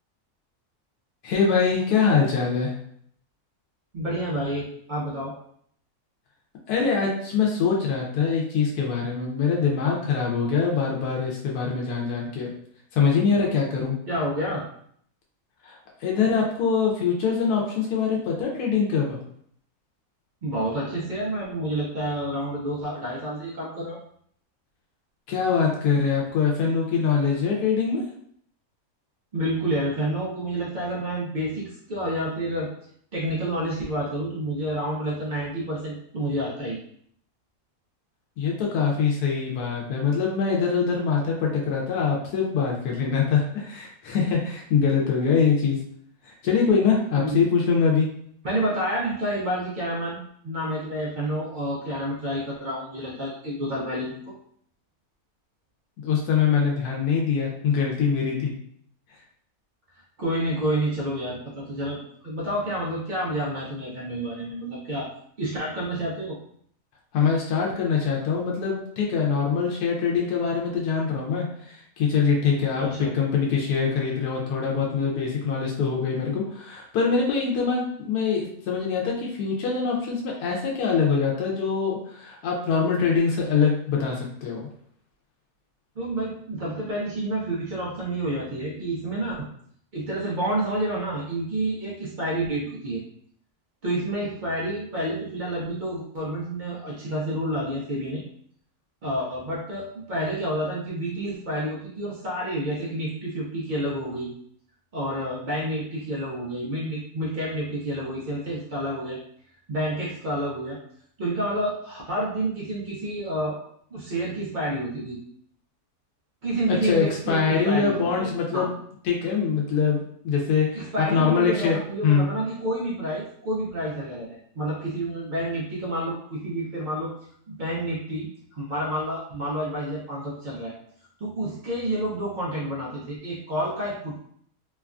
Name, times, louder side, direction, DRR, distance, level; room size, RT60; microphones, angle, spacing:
voice 1, 1.2-2.7 6.7-12.5 12.9-14.0 15.6-19.2 25.3-28.0 38.4-45.8 46.3-48.1 56.0-58.5 67.1-84.7 116.7-118.7 119.1-121.8 122.0-122.3, left 6 dB, 80° left, -2 dB, 1.1 m, -23 dB
voice 2, 3.9-5.3 14.1-14.6 20.4-24.0 29.3-32.7 33.1-36.8 47.1-47.4 48.4-54.3 60.2-65.1 65.4-66.4 72.8-73.1 86.0-89.5 89.9-93.0 93.8-98.2 99.0-104.3 104.9-109.2 109.7-110.8 111.2-113.6 113.9-115.2 116.4-118.7 120.7-127.1 127.6-130.7 131.2-134.2, right 1 dB, 85° right, -6 dB, 0.4 m, -29 dB
3.1 x 2.2 x 2.4 m, 0.65 s
omnidirectional pair, 1.6 m